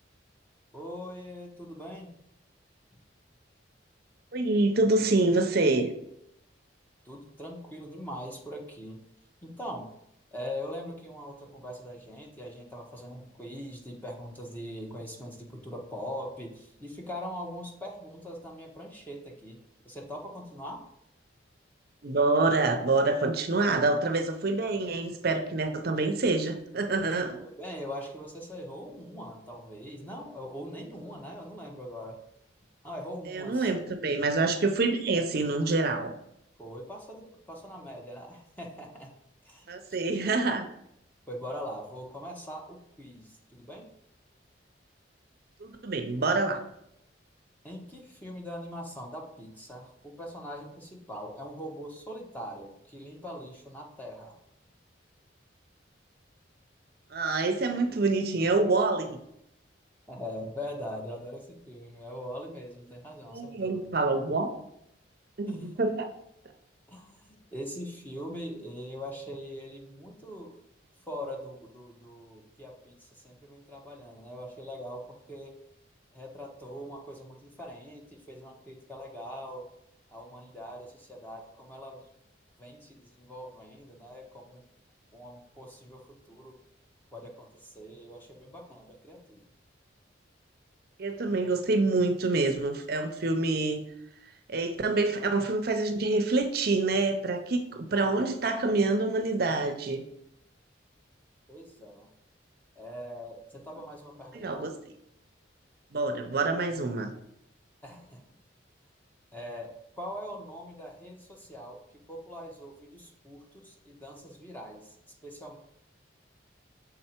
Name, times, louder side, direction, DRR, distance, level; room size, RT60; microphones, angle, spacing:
voice 1, 0.7-2.1 7.0-9.0 9.4-9.9 10.3-19.6 19.8-20.8 27.4-32.2 32.8-33.7 36.6-39.1 39.4-40.0 41.3-43.9 47.6-54.4 60.1-63.8 65.4-65.7 66.9-70.5 71.0-75.5 76.1-79.7 80.1-82.1 82.6-84.7 85.1-86.6 87.1-89.4 101.5-102.1 102.8-104.7 107.8-108.2 109.3-115.6, equal, 10° left, 0 dB, 0.9 m, -42 dB
voice 2, 4.3-5.9 22.0-27.4 33.3-36.1 39.7-40.7 45.6-46.6 57.1-59.2 63.3-64.5 65.4-66.1 91.0-93.8 94.5-100.0 104.3-104.7 105.9-107.1, right 3 dB, 55° right, 6 dB, 0.6 m, -26 dB
6.7 x 3.8 x 4.3 m, 0.79 s
head